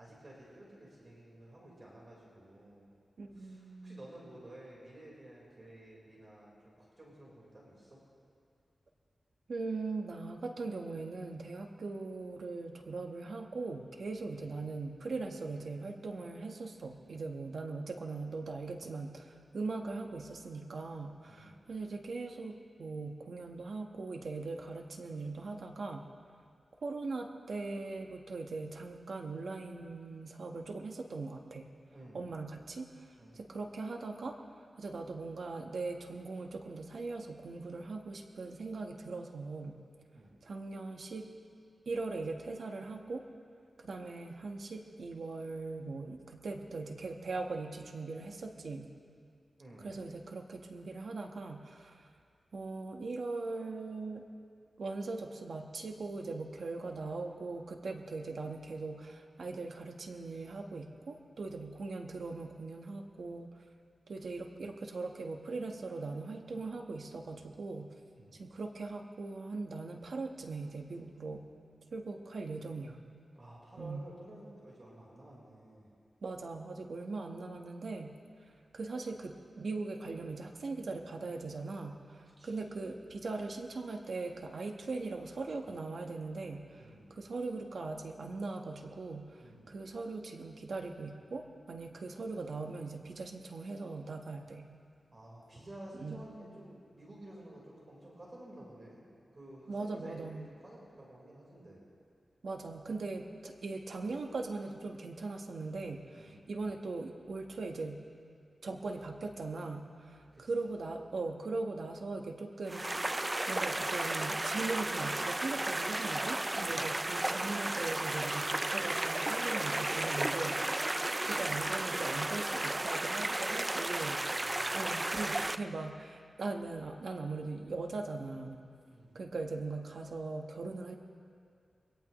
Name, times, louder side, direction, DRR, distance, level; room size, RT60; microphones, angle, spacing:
voice 1, 0.0-2.9 3.3-8.0 14.3-14.6 21.3-21.6 31.9-32.3 33.2-33.4 40.1-40.3 49.6-50.0 68.1-68.5 73.3-75.9 82.4-82.6 86.8-87.2 89.4-89.8 95.1-99.1 99.3-101.9 106.2-106.5 110.3-110.5 116.6-116.9 124.3-124.8 128.9-129.2, right 1 dB, 40° right, -5 dB, 4.2 m, -53 dB
voice 2, 3.2-4.0 9.5-26.1 26.8-31.7 32.1-33.1 33.3-34.4 34.8-39.7 40.4-41.3 41.8-43.3 43.8-48.9 49.8-52.1 52.5-54.3 54.8-63.5 64.1-67.9 68.3-71.5 71.9-73.0 73.8-74.1 76.2-78.2 78.7-94.7 96.0-96.2 99.7-100.5 102.4-108.0 108.6-124.2 124.7-128.6 129.1-131.0, right 3 dB, 75° right, 3 dB, 1.2 m, -40 dB
sound 1, 112.7-125.6, right 1 dB, 20° right, 0.4 m, -33 dB
23.5 x 17.5 x 3.1 m, 2.3 s
wide cardioid pair, 90°, 0 cm